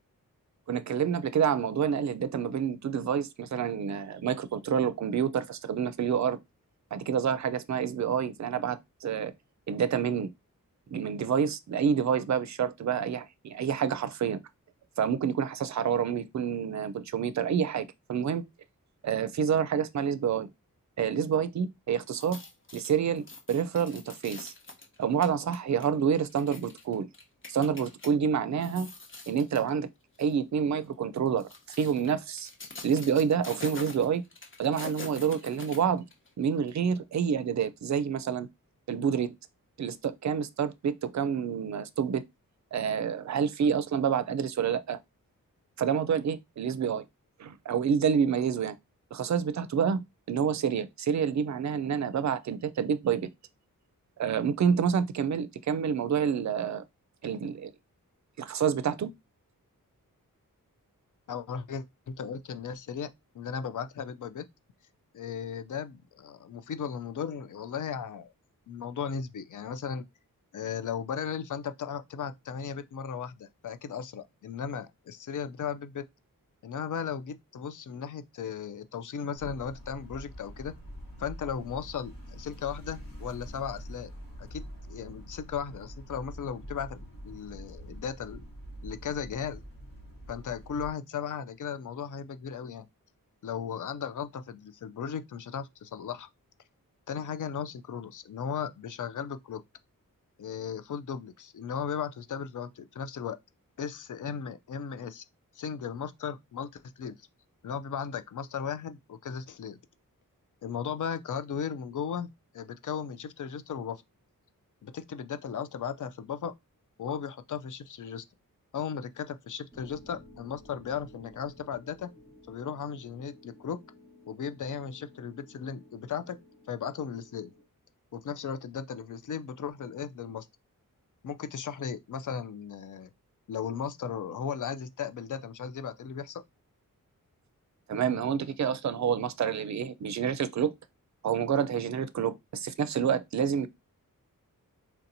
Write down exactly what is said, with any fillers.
كنا اتكلمنا قبل كده عن موضوع نقل الداتا ما بين تو ديفايس، مثلا مايكرو كنترولر وكمبيوتر، فاستخدمنا في اليو ار. بعد كده ظهر حاجه اسمها اس بي اي، فانا ابعت آه، الداتا من من ديفايس لاي ديفايس بقى، بالشرط بقى اي اي حاجه حرفيا. فممكن يكون حساس حراره، ممكن يكون آه، بوتشوميتر، اي حاجه. فالمهم آه، في ظهر حاجه اسمها الاس بي اي. الاس بي اي دي هي اختصار لسيريال بريفرال انترفيس، او بمعنى صح هي هاردوير ستاندرد بروتوكول. ستاندرد بروتوكول دي معناها ان انت لو عندك اي اتنين مايكرو كنترولر فيهم نفس الاس بي اي ده او فيهم الاس بي اي، فده معناه ان هم يقدروا يكلموا بعض من غير اي اعدادات، زي مثلا البود ريت، الست... كام ستارت بت وكام ستوب بت، آه هل في اصلا ببعت ادرس ولا لا. فده موضوع الايه الاس بي اي، او ايه ده اللي بيميزه يعني. الخصائص بتاعته بقى ان هو سيريال. سيريال دي معناها ان انا ببعت الداتا بيت باي بيت. آه ممكن انت مثلا تكمل تكمل موضوع ال ال الخصائص بتاعته. اول حاجه انت قلت ان هي سريع، ان انا ببعتها بيت باي بيت. إيه ده ب- مفيد ولا مضر؟ والله ع- الموضوع نسبي. يعني مثلا آه، لو بارلل فانت بتع- بتبعت تمانية بت مره واحده فاكيد اسرع، انما السيريال بتبعت بيت بيت. انما بقى لو جيت تبص من ناحيه آه، التوصيل، مثلا لو انت تعمل بروجكت او كده، فانت لو موصل سلكه واحده ولا سبع اسلاك، اكيد يعني سلكه واحده. اصل انت لو مثلا لو بتبعت ال- الداتا لكذا جهاز، فانت كل واحد سبعة، ده كده الموضوع هيبقى كبير قوي يعني. لو عندك غلطة في ال- في البروجكت مش هتعرف تصلحها. تاني حاجة ان هو سينكرونوس، ان هو بيشغل بالكلوك. فول دوبلكس، ان هو بيبعت ويستقبل في وقت- في نفس الوقت. اس ام ام اس، سنجل ماستر مالتي سليفز، اللي هو بيبقى عندك ماستر واحد وكذا سليف. الموضوع بقى كهاردوير من جوه، آه، بيتكون من شيفت ريجستر وبفر. بتكتب الداتا اللي عاوز تبعتها في البفر، وهو بيحطها في الشيفت ريجستر. اول ما تتكتب في الشيفت ريجستر، الماستر بيعرف انك عاوز تبعت داتا، فبيروح عامل جنريت للكلوك، وبيبدا يعمل شيفت للبيتس اللي بتاعتك، فيبعتهم للسليف. وفي نفس الوقت الداتا اللي في السليف بتروح للايه للماستر. ممكن تشرح لي مثلا آه، لو الماستر هو اللي عايز يستقبل داتا مش عايز يبعت، ايه اللي بيحصل؟ تمام، هو انت كده كده اصلا هو الماستر اللي بي ايه بيجنريت الكلوك. هو مجرد هيجنريت كلوك، بس في نفس الوقت لازم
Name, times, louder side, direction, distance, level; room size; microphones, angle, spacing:
voice 1, 0.7-6.4 6.9-9.3 9.7-10.3 10.9-14.4 15.0-18.4 19.0-20.5 21.0-22.4 22.7-24.5 25.0-27.1 27.5-28.9 29.3-29.9 30.2-32.5 32.8-34.2 34.6-36.1 36.4-38.5 38.9-39.3 39.8-42.2 42.7-45.0 45.8-47.0 47.4-48.8 49.1-53.3 54.2-56.8 57.2-57.7 58.4-59.1 137.9-140.7 141.2-143.7, right 7 dB, 55° right, 0.4 m, -28 dB
sound 1, 22.1-28.1 28.5-29.7 30.1-30.3 31.2-36.3 36.7-36.8, left 3 dB, 35° left, 0.9 m, -45 dB
voice 2, 61.3-64.4 65.1-68.3 68.7-70.0 70.5-76.0 76.6-80.7 81.2-84.1 84.4-84.6 84.9-88.4 88.8-89.6 90.3-92.9 93.4-96.3 97.1-99.6 100.4-103.4 103.8-105.2 105.5-107.2 107.6-109.8 110.6-114.0 114.8-116.5 117.0-118.2 118.7-122.1 122.5-123.8 124.3-126.4 126.7-127.5 128.1-130.5 131.2-133.1 133.5-136.4, left 7 dB, 60° left, 0.5 m, -36 dB
sound 2, 79.3-90.9, equal, 85° left, 1.9 m, -45 dB
sound 3, 119.7-127.6, left 1 dB, 5° left, 1.3 m, -55 dB
4.4 x 2.8 x 2.6 m
wide cardioid pair, 80°, 35 cm